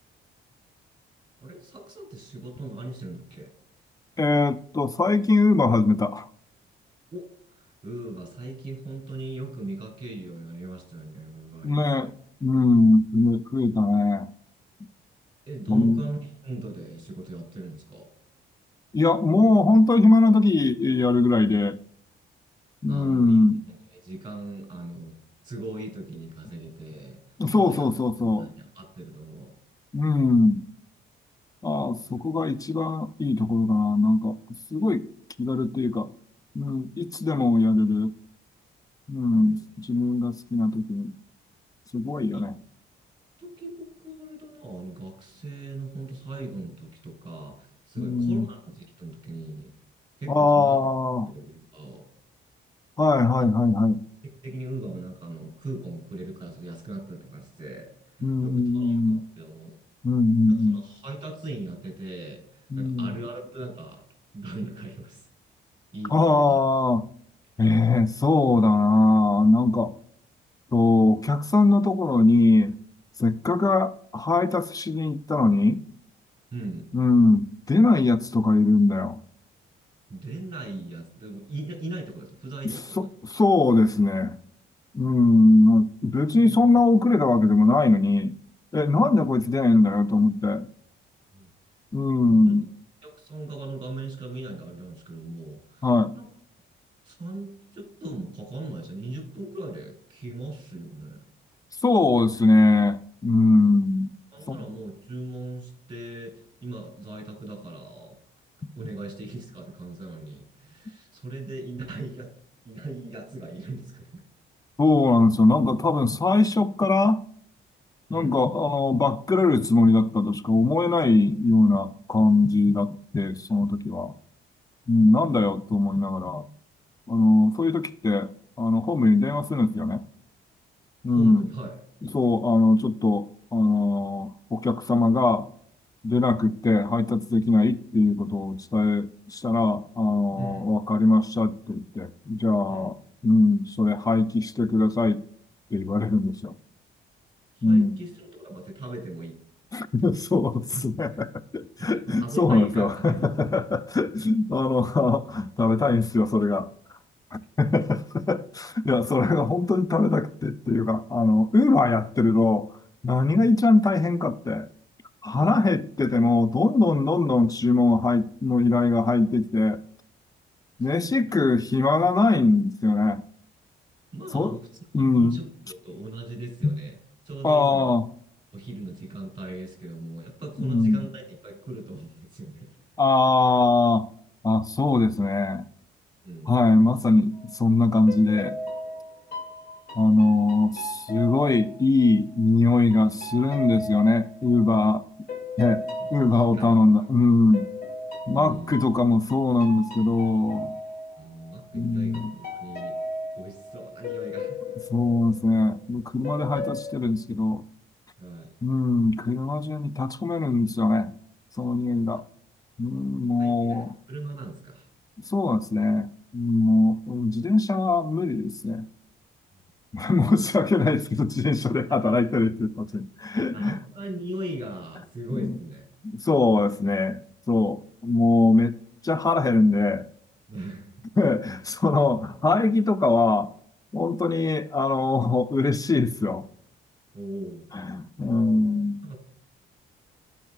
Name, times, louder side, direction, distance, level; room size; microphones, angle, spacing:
voice 1, 1.4-3.5 7.1-12.1 15.5-18.1 22.9-23.4 23.6-23.8 24.0-25.1 25.4-27.2 27.6-27.9 28.2-29.5 39.3-39.6 42.3-42.5 43.4-49.7 50.2-50.8 51.3-52.1 53.4-53.5 54.4-59.8 60.5-64.1 64.3-65.3 65.9-66.6 76.5-76.9 80.1-83.1 86.4-86.7 91.3-91.5 92.2-92.6 93.0-96.3 97.0-101.2 104.3-108.2 108.8-112.3 112.6-114.2 118.1-118.4 131.1-131.8 140.4-140.6 142.7-142.9 147.5-149.4 150.0-150.1 150.7-150.9 151.1-151.2 151.8-153.3 165.4-165.6 170.8-170.9 171.2-171.3 174.1-174.7 175.1-177.0 177.3-177.9 178.5-182.8 186.2-186.6 196.0-196.1 196.5-197.1 197.5-197.6 198.3-198.8 201.2-203.0 203.4-204.6 206.5-206.8 208.2-208.5 213.4-214.9 220.3-220.5 221.9-222.2 223.4-225.9 230.5-231.0 237.1-237.7 239.0-239.2, right 2 dB, 25° right, 3.5 m, -38 dB
voice 2, 4.2-6.3 11.6-12.1 12.4-14.3 15.7-16.0 18.9-21.8 22.8-23.6 27.4-28.5 29.9-30.6 31.6-35.0 35.4-36.1 36.6-38.1 39.1-41.1 41.9-42.5 48.0-48.5 50.3-51.3 53.0-54.0 58.2-59.2 60.0-60.8 62.7-63.1 66.1-67.0 67.6-69.9 70.7-72.8 73.2-75.8 76.9-79.2 82.6-84.4 84.9-88.4 88.7-90.7 91.9-92.7 95.8-96.1 101.8-104.2 104.5-104.6 114.8-117.2 118.1-124.1 124.9-126.5 127.1-128.3 128.6-130.0 131.0-131.4 132.1-135.5 136.0-143.0 143.2-145.2 145.7-146.6 147.6-148.0 149.7-151.3 151.5-156.7 157.3-162.7 163.0-164.7 165.2-169.8 170.8-173.2 174.3-174.6 174.9-175.4 176.6-176.7 177.4-178.1 180.6-181.0 183.0-184.1 184.4-185.7 186.5-188.6 189.9-195.0 195.6-195.8 196.1-197.7 198.3-200.8 201.7-202.3 204.9-207.6 208.6-211.1 211.6-212.2 212.8-214.0 215.3-218.9 219.9-223.8 225.3-225.6 226.0-228.8 229.0-230.1 231.2-233.5 233.9-236.4 237.7-239.1, left 3 dB, 20° left, 0.3 m, -21 dB
sound 1, 187.3-187.6 188.1-192.4 192.9-197.1 197.5-201.8 202.1-205.9 206.2-206.9, left 1 dB, 50° left, 2.6 m, -36 dB
11.5 x 5.5 x 2.4 m
cardioid pair, 90°, 20 cm